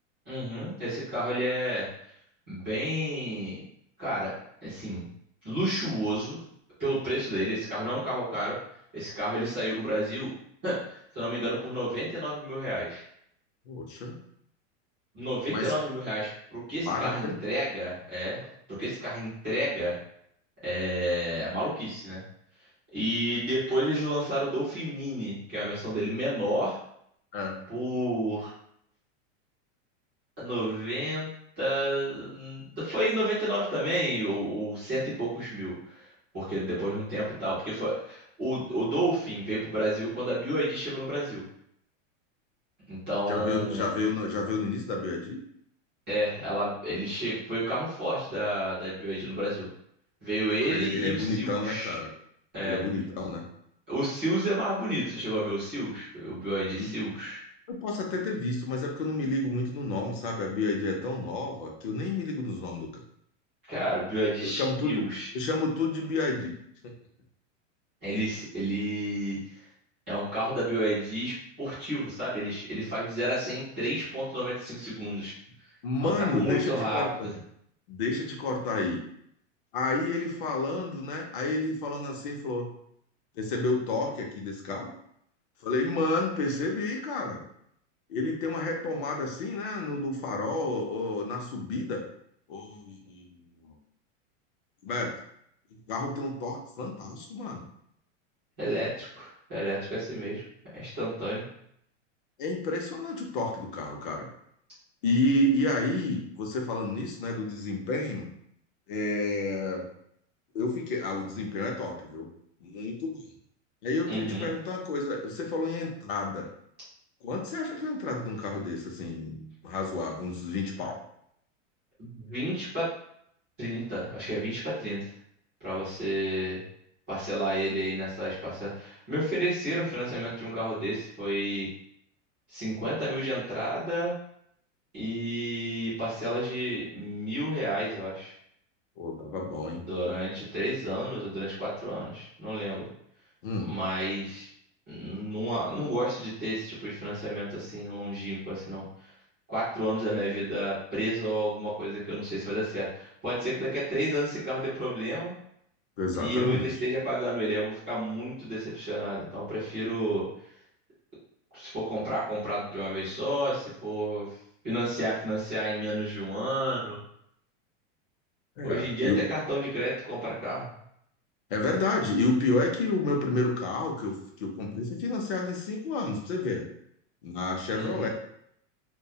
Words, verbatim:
Uhum. Esse carro ele é bem, cara, assim, luxuoso pelo preço dele. Esse carro não é um carro caro. Esse carro ele saiu no Brasil, se eu não me engano, por noventa e nove mil reais. Poxa, Noventa e mas nove mil reais. Pro que esse carro barato. entrega, é, pro que esse carro entrega, é maluquice, né? E depois eles lançaram o Dolphin Mini, que é a versão dele menor, É. por noventa. Foi em noventa e nove também, ou, ou cento e poucos mil. Porque depois de um tempo e tal. Porque foi. O, o Dolphin veio pro Brasil quando a B Y D chegou no Brasil. Já veio, já Então, veio, no, já veio no início da B Y D? é, ela, ele che, foi o carro forte da, da B Y D no Brasil. Veio ele Ele, ele e é o bonitão, né, Seals. cara? Ele é É, bonitão, né? o Seals é mais bonito. Você chegou a ver o Seals? O B Y D Seals? Eu posso até ter visto, mas é porque eu não me ligo muito no nome, sabe? A B Y D é tão nova que eu nem me ligo nos nomes do carro. Cara, o B Y D Eu chamo tudo, Seals. eu chamo tudo de B Y D. Ele, ele é um carro da B Y D esportivo, sabe? Ele, ele faz de zero a cem em três vírgula noventa e cinco segundos. É um carro Mano, deixa muito eu te cortar, rápido. deixa eu te cortar aí. Aí ele falando, né? Aí ele falando assim, falou, recebeu o toque aqui desse carro. Falei, mano, percebi, cara. Ele tem uma retomada assim, né? No, no farol, ou na subida. Ô, Beto, o carro tem um torque fantástico, mano. Elétrico. Elétrico é assim mesmo. É instantâneo. É impressionante o torque do carro, cara. E, e aí, você falando nisso, né, do desempenho, é, eu fiquei. Ah, o desempenho é top, viu? Muito bom. Aí eu queria te Uhum. perguntar uma coisa. Você falou em entrada. Quanto você acha que é a entrada de um carro desse, assim, razoável? Uns vinte pau? vinte para trinta. Acho que é vinte para trinta. Para você parcelar ele aí nessas parcelas. Me ofereceram o financiamento de um carro desse. Foi cinquenta mil de entrada e parcelas de mil reais, eu acho. Pô, tava bom, hein? Durante três anos ou durante quatro anos. Não lembro. Hum. Mas não, não gosto de ter esse tipo de financiamento assim longínquo, assim, não. Quatro anos da minha vida preso a alguma coisa que eu não sei se vai dar certo. Pode ser que daqui a três anos esse carro dê problema e eu ainda Exatamente. esteja pagando ele. Eu vou ficar muito decepcionado. Então eu prefiro, se for comprar, comprar de uma vez só. Se for financiar, financiar em menos de um ano. Hoje em É, dia até eu, cartão de crédito compra carro. é verdade. E o pior é que o meu primeiro carro que eu, que eu comprei foi financiado em cinco anos, pra você ver. Na Chevrolet. Uhum.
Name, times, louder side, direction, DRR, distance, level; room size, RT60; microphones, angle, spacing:
voice 1, 0.3-1.9 2.5-3.6 4.0-4.3 4.6-5.1 5.4-6.4 6.8-8.5 8.9-10.3 10.6-13.0 15.1-18.4 18.7-20.0 20.6-22.2 22.9-26.8 27.7-28.5 30.4-31.3 31.6-41.4 42.9-43.9 46.1-49.7 50.2-52.0 52.5-52.8 53.9-57.4 63.7-65.3 68.0-69.6 70.1-75.3 76.0-77.0 98.6-100.4 100.7-101.4 114.1-114.5 122.0-122.9 123.6-125.0 125.6-126.6 127.1-131.7 132.5-134.1 134.9-138.3 139.8-142.9 143.6-144.5 144.9-149.1 149.5-155.3 156.2-160.3 161.5-164.3 164.6-167.0 168.6-170.7 177.7-178.1, right 1 dB, 10° right, -13 dB, 0.3 m, -31 dB
voice 2, 13.7-14.2 15.5-15.7 16.9-17.4 27.3-27.6 43.3-45.4 50.6-52.1 52.6-53.4 56.8-56.9 57.7-62.9 64.4-66.6 66.8-66.9 75.8-77.4 77.9-79.0 79.7-82.7 83.4-84.9 85.6-87.4 88.1-92.0 92.5-93.3 93.6-93.7 94.8-95.1 95.9-97.6 102.4-104.3 105.0-108.3 108.9-109.8 110.5-112.3 112.6-113.2 113.8-116.5 117.2-121.0 139.0-139.8 143.4-143.7 156.0-156.7 168.6-169.2 171.5-176.6 177.2-178.1, left 2 dB, 45° left, 1 dB, 0.5 m, -30 dB
2.2 x 2.2 x 2.7 m, 0.70 s
supercardioid pair, 175°, 38 cm